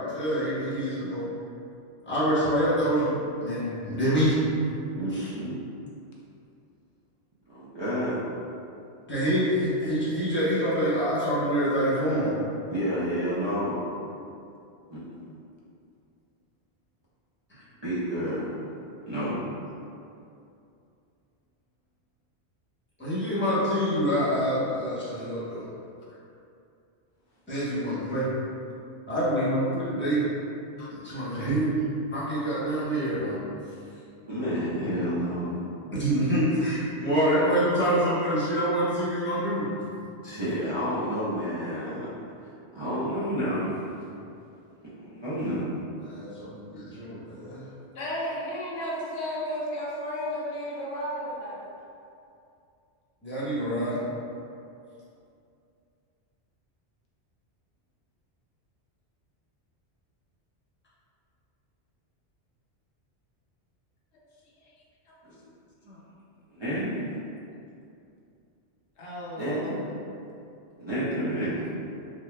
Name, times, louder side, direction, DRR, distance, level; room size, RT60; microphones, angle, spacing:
voice 1, 0.0-1.3 2.1-4.4 5.1-5.3 9.1-12.3 17.5-17.6 23.0-25.7 27.5-28.3 29.1-30.2 30.9-31.7 32.1-33.4 35.9-39.7 46.0-47.6 53.2-54.0 65.9-66.0, equal, 10° left, -11 dB, 0.9 m, -26 dB
voice 2, 3.8-4.3 4.9-5.6 7.7-8.2 12.7-13.9 14.9-15.3 17.8-18.5 19.1-19.4 31.3-31.6 34.3-35.6 40.2-42.1 42.7-43.7 44.8-45.7 65.2-65.5 66.5-67.1 69.4-69.8 70.8-71.7, equal, 35° right, -12 dB, 0.4 m, -30 dB
voice 3, 30.8-31.2 46.8-46.9 47.9-51.6 65.1-65.2 69.0-69.9, equal, 75° left, -5 dB, 0.9 m, -34 dB
3.7 x 2.9 x 2.2 m, 2.6 s
omnidirectional pair, 1.2 m